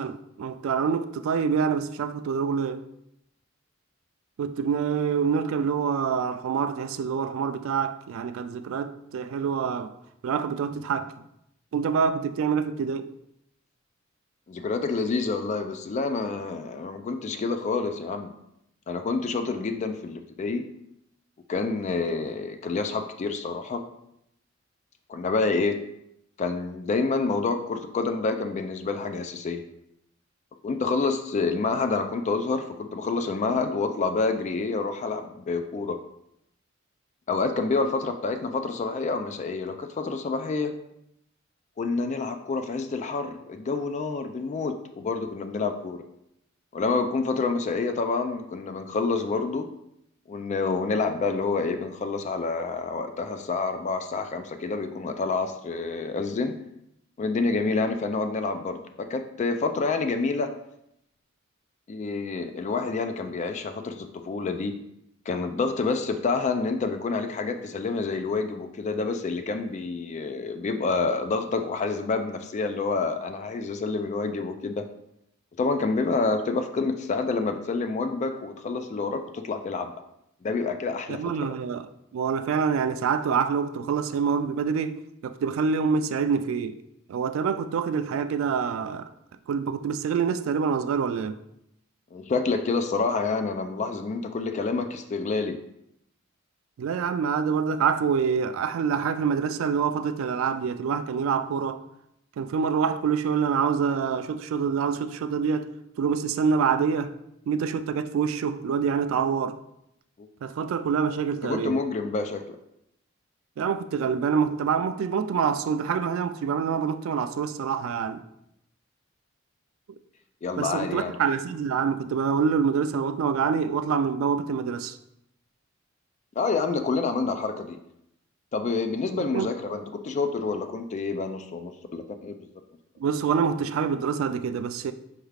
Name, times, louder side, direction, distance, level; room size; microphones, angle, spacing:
voice 1, 0.0-2.8 4.4-9.9 10.2-11.1 11.7-13.1 81.1-86.8 87.1-89.1 89.5-91.4 96.8-101.8 102.4-107.1 107.5-109.6 110.4-111.8 113.6-118.2 120.6-125.0 129.1-129.5 133.0-134.9, right 6 dB, 85° right, 0.3 m, -26 dB
voice 2, 14.5-18.3 18.9-20.7 21.5-23.8 25.1-25.8 26.4-29.6 30.6-36.0 37.3-40.7 41.8-46.0 46.7-49.7 50.3-56.6 57.2-60.6 61.9-64.8 65.3-74.9 75.6-79.9 80.4-81.2 92.1-95.6 110.2-110.3 111.4-112.6 120.4-121.2 126.4-127.8 128.5-132.5, left 4 dB, 35° left, 0.3 m, -28 dB
5.8 x 2.4 x 3.2 m
head